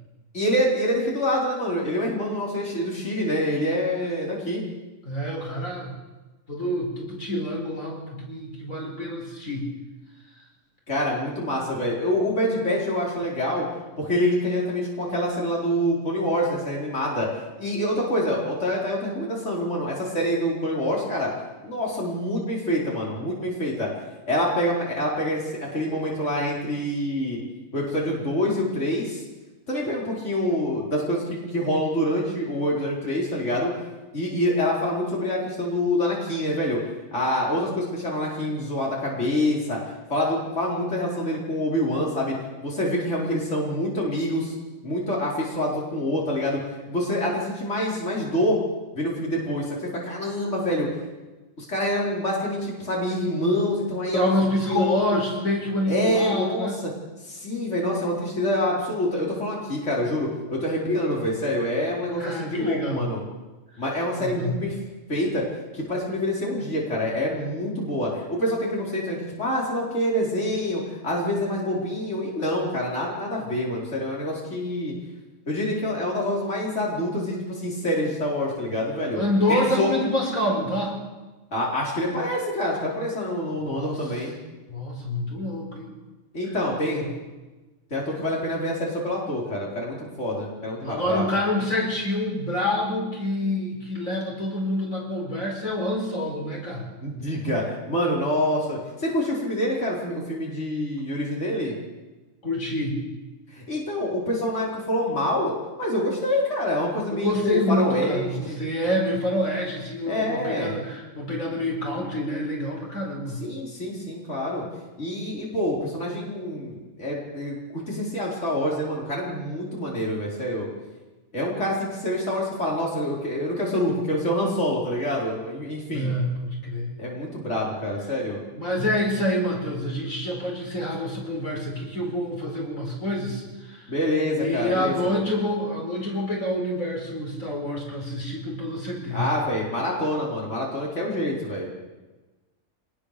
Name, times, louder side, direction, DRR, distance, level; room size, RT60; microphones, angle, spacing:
voice 1, 0.3-4.6 10.9-13.6 14.0-17.3 17.6-21.3 21.6-23.9 24.3-27.4 27.7-29.2 29.7-33.7 34.1-36.8 37.1-39.8 40.1-44.5 44.8-46.6 46.9-48.6 48.9-50.9 51.6-55.2 55.9-56.9 57.2-63.2 63.8-64.8 65.1-65.4 65.7-74.9 75.5-79.2 79.5-79.9 81.5-84.4 86.3-87.0 87.9-91.4 97.0-101.8 103.5-108.6 110.0-110.7 113.4-114.6 115.0-120.7 121.3-126.1 127.0-128.4 133.9-135.1 139.1-141.7, left 1 dB, 60° left, -4 dB, 5.0 m, -26 dB
voice 2, 5.0-5.9 6.5-9.7 13.5-13.6 54.1-56.8 62.2-63.1 64.2-64.5 79.1-81.0 83.6-84.0 84.7-85.9 86.9-87.1 90.8-96.9 102.4-103.0 107.1-113.4 125.9-126.9 128.6-133.9 134.3-139.3, left 1 dB, 75° left, -1 dB, 5.2 m, -27 dB
25.5 x 20.5 x 6.8 m, 1.2 s
omnidirectional pair, 1.4 m